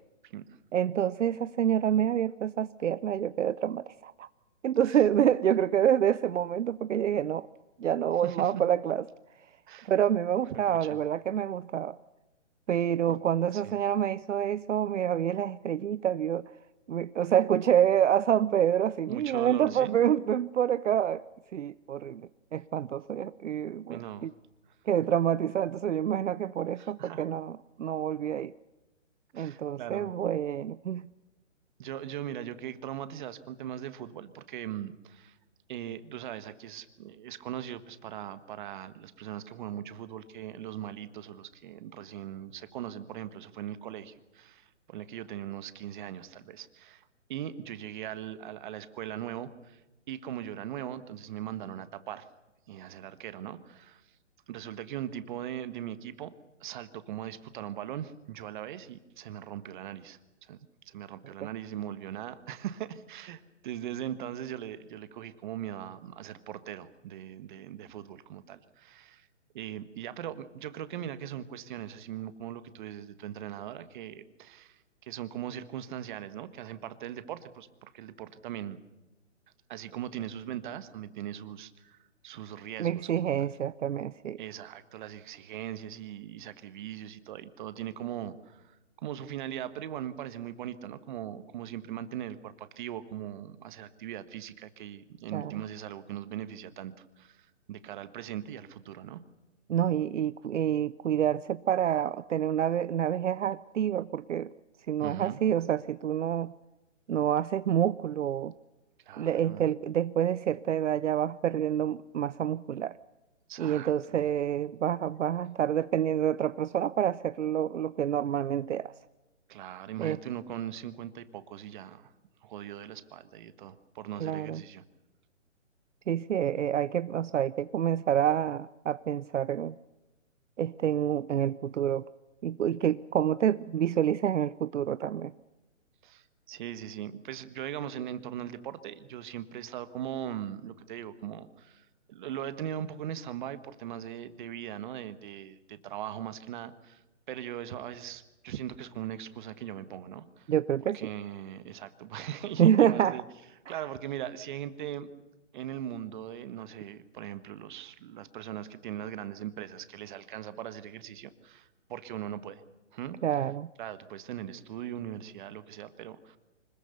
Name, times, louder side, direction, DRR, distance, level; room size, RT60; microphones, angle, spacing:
voice 1, 0.7-4.3 4.6-7.5 7.8-9.0 9.8-12.0 12.7-16.5 16.9-21.2 21.5-24.3 24.9-28.5 29.3-31.1 82.8-84.4 95.3-95.6 99.7-104.5 104.9-106.5 107.1-108.5 109.2-113.0 113.6-118.9 120.0-120.2 124.2-124.6 126.1-129.7 130.6-132.1 132.4-135.3 150.5-151.0 152.6-153.2 153.7-153.8 163.2-163.7, right 10 dB, 70° right, 16 dB, 0.7 m, -27 dB
voice 2, 8.2-8.6 9.7-9.9 10.5-11.0 13.1-13.2 13.5-13.8 19.1-20.0 23.9-24.3 26.8-27.2 29.3-30.1 31.8-35.4 35.7-49.8 50.1-52.3 52.7-54.0 54.5-56.3 56.6-60.6 60.8-69.3 69.5-78.8 79.7-82.0 82.2-83.3 84.4-99.2 105.0-105.4 109.0-109.7 113.5-114.2 119.5-122.1 122.4-124.8 136.0-150.5 150.9-153.2 153.7-155.1 155.5-162.6 162.9-163.2 163.8-166.4, right 11 dB, 40° right, 13 dB, 1.5 m, -40 dB
25.0 x 21.0 x 6.8 m, 1.1 s
hypercardioid pair, 140°, 37 cm